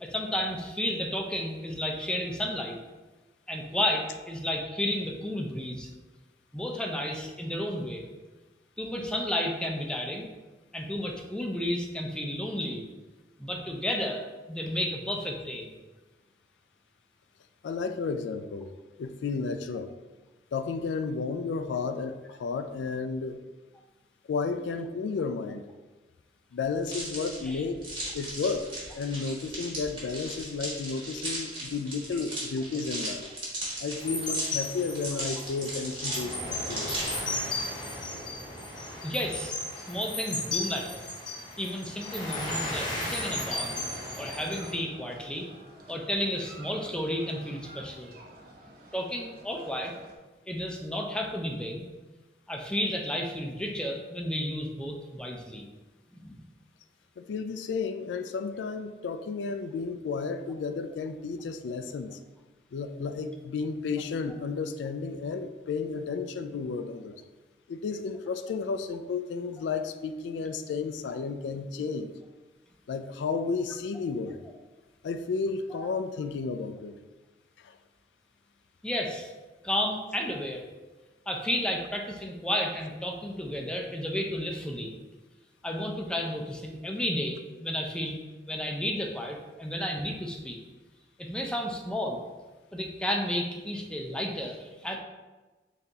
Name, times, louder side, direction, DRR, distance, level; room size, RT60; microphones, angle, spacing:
voice 1, 0.0-2.8 3.5-5.9 6.5-8.1 8.8-10.3 10.7-12.8 13.4-15.7 27.4-27.6 39.0-41.0 41.6-43.7 44.2-45.5 45.9-48.1 48.9-49.9 50.5-51.8 52.5-55.7 56.2-56.4 75.7-75.9 78.8-79.3 79.6-80.7 81.3-84.9 85.6-88.2 88.5-90.6 91.2-92.2 92.7-95.0, left 1 dB, 5° left, 1 dB, 0.4 m, -32 dB
voice 2, 17.6-18.7 19.0-19.9 20.5-23.4 24.3-25.6 26.5-27.8 28.1-33.3 33.8-36.3 36.7-36.9 37.2-37.4 57.2-62.2 62.7-67.1 67.7-72.1 72.9-74.4 75.0-76.9 77.6-77.8, left 4 dB, 85° left, 9 dB, 0.3 m, -32 dB
sound 1, 26.8-37.4, right 1 dB, 30° right, 1.3 m, -37 dB
sound 2, 34.0-44.7, left 2 dB, 25° left, 0.8 m, -35 dB
sound 3, 42.4-50.2, right 1 dB, 55° right, 0.6 m, -50 dB
3.8 x 3.5 x 2.8 m, 1.2 s
head